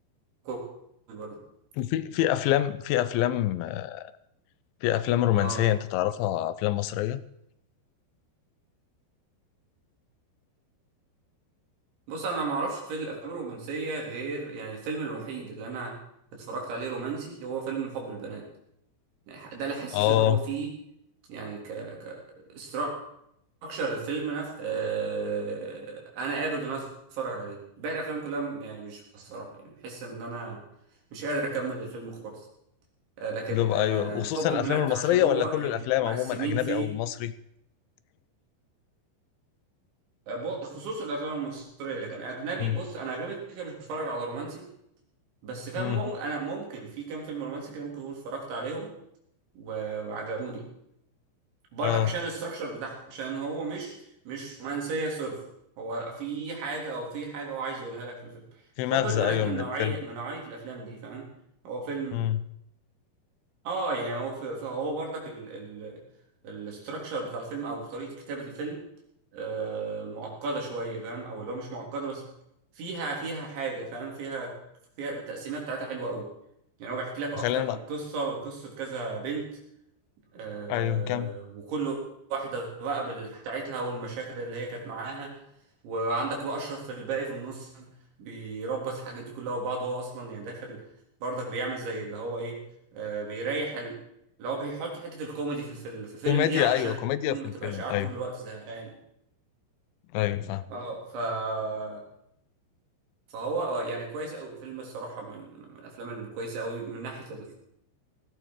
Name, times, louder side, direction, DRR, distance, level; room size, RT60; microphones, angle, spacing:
voice 1, 1.8-4.1 4.8-7.2 19.9-20.4 33.5-37.3 42.6-42.8 45.8-46.0 51.8-52.1 58.8-60.0 62.1-62.4 77.4-77.8 80.7-81.3 96.3-98.1 100.1-100.7, left 13 dB, 80° left, 14 dB, 3.0 m, -26 dB
voice 2, 12.1-16.0 16.3-18.4 19.3-20.7 21.3-22.2 22.5-22.9 23.6-30.6 31.1-32.4 33.2-36.9 40.3-44.7 45.4-48.9 49.6-50.6 51.7-53.9 54.3-55.4 55.8-58.4 58.8-61.2 61.6-62.3 63.7-66.0 66.4-68.8 69.3-72.3 72.8-74.5 75.0-76.3 76.8-79.5 80.3-82.0 82.3-85.4 85.8-87.9 88.2-90.8 91.2-92.6 92.9-93.9 94.4-96.9 97.3-98.9 100.7-102.0 103.3-107.5, right 3 dB, 75° right, 0 dB, 6.0 m, -34 dB
18.0 x 16.0 x 4.9 m, 0.77 s
omnidirectional pair, 5.4 m